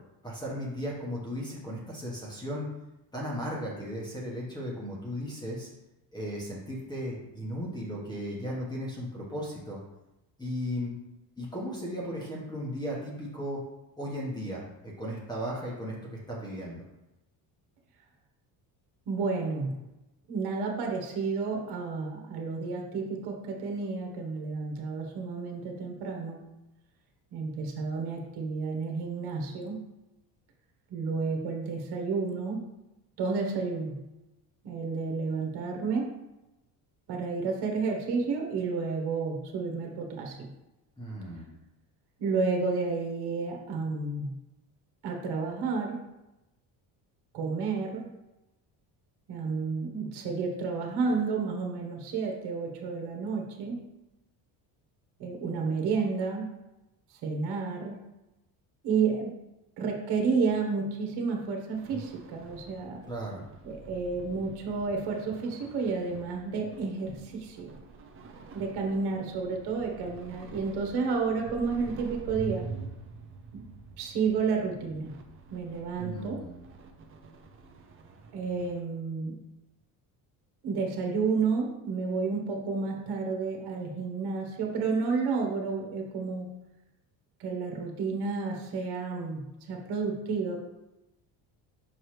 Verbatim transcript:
pasar mis días, como tú dices, con esta sensación tan amarga que debe ser el hecho de, como tú dices, eh, sentirte inútil o que ya no tienes un propósito. Y, y cómo sería, por ejemplo, un día típico hoy en día, eh, con esta baja y con esto que estás viviendo. Bueno, nada parecido a, a los días típicos que tenía, que me levantaba sumamente temprano, empezaba mi actividad en el gimnasio, luego el desayuno, dos desayunos, el de levantarme para ir a hacer ejercicio y luego subirme al potasio. Mm. Luego de ahí um, a trabajar, comer, um, seguir trabajando más o menos siete, ocho de la noche, eh, una merienda, cenar, y requería muchísima fuerza física, o sea, claro. eh, eh, mucho esfuerzo físico y además de ejercicio, de caminar, sobre todo de caminar. Y entonces ahora, como es el típico día, sigo la rutina, me levanto, eh, desayuno, me voy un poco más tarde al gimnasio, pero no logro eh, como que la rutina sea, sea productiva,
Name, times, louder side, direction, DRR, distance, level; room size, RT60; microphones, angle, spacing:
voice 1, 0.2-2.7 3.1-5.7 6.1-9.8 10.4-10.9 11.4-13.6 14.0-16.8 41.0-41.5 63.1-63.4 76.0-76.6, equal, 10° left, -5 dB, 1.2 m, -36 dB
voice 2, 19.1-19.8 20.3-26.4 27.3-29.8 30.9-32.6 33.2-34.0 34.6-36.1 37.1-40.5 42.2-44.3 45.0-46.0 47.3-48.1 49.3-53.8 55.2-56.5 57.2-58.0 58.8-59.4 59.8-63.0 63.6-67.7 68.5-72.6 73.5-73.6 74.0-75.1 75.5-76.4 78.3-79.4 80.6-86.5 87.4-89.4 89.7-90.6, right 4 dB, 65° right, 1 dB, 1.4 m, -31 dB
sound 1, 61.7-78.8, right 4 dB, 30° right, 0.6 m, -46 dB
6.0 x 4.8 x 3.2 m, 0.96 s
cardioid pair, 140°, 43 cm